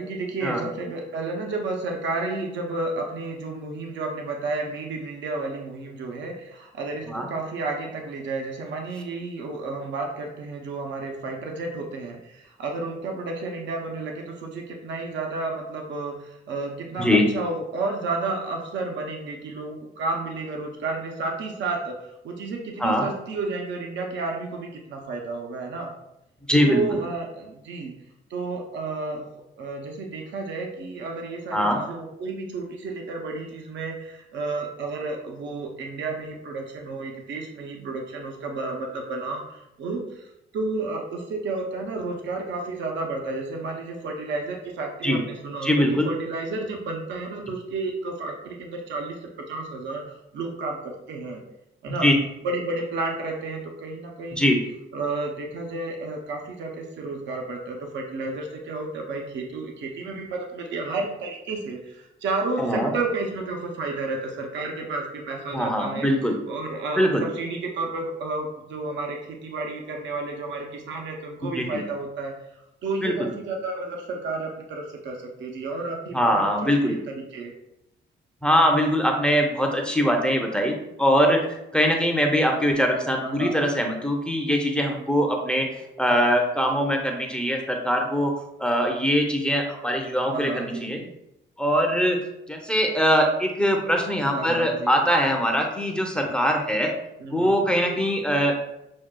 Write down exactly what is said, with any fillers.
क्योंकि देखिए हाँ, सबसे प पहले ना जब सरकार ही जब अपनी जो मुहिम जो आपने बताया मेड इन इंडिया वाली मुहिम जो है, अगर इसको हाँ, काफ़ी आगे तक ले जाए, जैसे मानिए यही ओ अ, हम बात करते हैं जो हमारे फाइटर जेट होते हैं, अगर उनका प्रोडक्शन इंडिया में होने लगे तो सोचिए कितना ही ज़्यादा मतलब अ, कितना जी, अच्छा हो और ज़्यादा अवसर बनेंगे कि लोगों को काम मिलेगा, रोज़गार मिले, साथ ही साथ वो चीज़ें कितनी हाँ, सस्ती हो जाएँगी और इंडिया की आर्मी को भी कितना फ़ायदा होगा, है ना? जी, तो बिल्कुल। अ, जी, तो अ अ, जैसे देखा जाए कि अगर ये सारी हाँ, चीज़ें हो, कोई भी छोटी से लेकर बड़ी चीज़ में अ, अगर वो इंडिया में ही प्रोडक्शन हो, एक देश में ही प्रोडक्शन उसका ब मतलब बना हो, तो अ, उससे क्या होता है ना रोज़गार काफ़ी ज़्यादा बढ़ता है। जैसे मान लीजिए फर्टिलाइज़र की फैक्ट्री जी, आपने सुना जी, होगा, तो बिल्कुल। फर्टिलाइज़र जब बनता है ना, तो उसके एक फैक्ट्री के अंदर चालीस से पचास हज़ार लोग काम करते हैं, है ना? जी, बड़े-बड़े प्लांट रहते हैं, तो कहीं न जी, कहीं अ, देखा जाए अ, काफ़ी ज़्यादा इससे रोज़गार बढ़ता है। तो फर्टिलाइज़र से क्या होता है भाई खेतों खेती में भी मदद मिलती है, हर तरीके से चारों हाँ, हाँ, सेक्टर पे इसमें काफ़ी फ़ायदा रहता है। सरकार के पास भी पैसा हाँ, जाता हाँ, है बिल्कुल, और अ, बिल्कुल। सब्सिडी के तौर पे अ, जो हमारे खेती-बाड़ी करने वाले जो हमारे किसान रहते हैं, उनको भी जी, जी, फ़ायदा होता है। तो ये बिल्कुल। काफ़ी ज़्यादा मतलब सरकार अपनी तरफ से कर सकती है। जी, और आप भी हाँ, बताना हाँ, चाहेंगे बिल्कुल। तरीके? हाँ, बिल्कुल, आपने बहुत अच्छी बातें ये बताई और कहीं न कहीं मैं भी आपके विचारों के साथ हाँ, पूरी हाँ। तरह सहमत हूँ कि ये चीज़ें हमको अपने अ, कामों में करनी चाहिए। सरकार को अ, ये चीज़ें हमारे युवाओं के लिए हाँ, करनी जी। चाहिए। और जैसे अ, एक प्रश्न यहाँ हाँ, पर हाँ, जी। आता है हमारा कि जो सरकार है, हुँ, वो हुँ। कहीं न कहीं अ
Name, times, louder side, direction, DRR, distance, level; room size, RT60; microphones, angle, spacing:
voice 1, 0.0-21.9 22.2-25.9 26.7-27.9 28.3-29.3 29.6-51.4 51.8-52.1 52.4-54.5 54.9-66.1 66.4-77.5 83.2-83.6 90.3-91.1 94.3-95.0 97.2-97.6, right 3 dB, 65° right, 1 dB, 0.7 m, -31 dB
voice 2, 26.5-26.8 31.5-31.8 45.0-45.2 45.6-46.1 52.0-52.1 54.3-54.6 62.6-62.9 65.5-66.4 67.0-67.2 71.5-71.8 73.0-73.1 76.1-77.0 78.4-85.7 86.0-88.3 88.6-91.0 91.6-92.2 92.5-96.9 97.3-98.6, equal, 5° left, 1 dB, 0.6 m, -22 dB
6.2 x 2.3 x 2.2 m, 0.86 s
cardioid pair, 90°, 20 cm